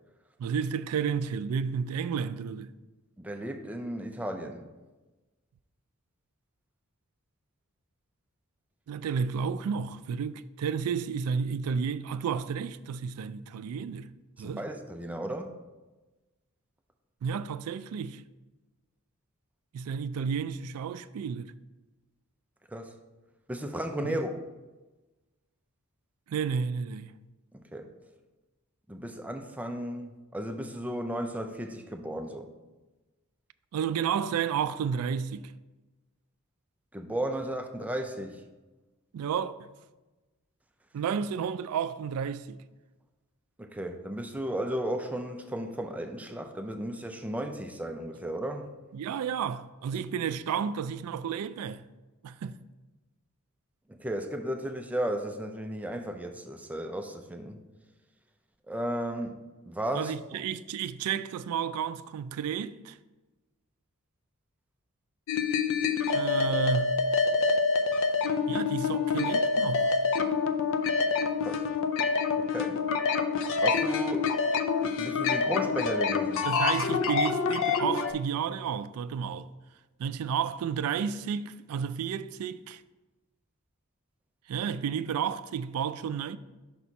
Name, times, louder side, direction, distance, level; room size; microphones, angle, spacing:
voice 1, 0.4-2.7 8.9-14.1 14.4-14.6 17.2-18.2 19.7-21.5 24.0-24.2 26.3-27.1 33.7-35.5 39.1-39.7 40.9-42.6 48.9-51.8 52.2-52.6 59.9-63.0 66.1-67.0 68.5-69.9 76.4-79.5 80.0-82.8 84.5-86.4, right 7 dB, 75° right, 0.3 m, -32 dB
voice 2, 3.2-4.7 14.4-15.5 22.7-22.9 23.5-24.3 27.5-27.9 28.9-32.5 36.9-38.4 43.6-48.7 49.9-50.0 53.9-57.6 58.7-59.4 59.7-60.4 71.5-71.6 72.5-72.8 73.6-74.3 75.0-76.5, right 1 dB, 5° right, 0.4 m, -34 dB
sound 1, 65.3-78.1, left 4 dB, 65° left, 0.5 m, -27 dB
6.0 x 4.2 x 4.5 m
head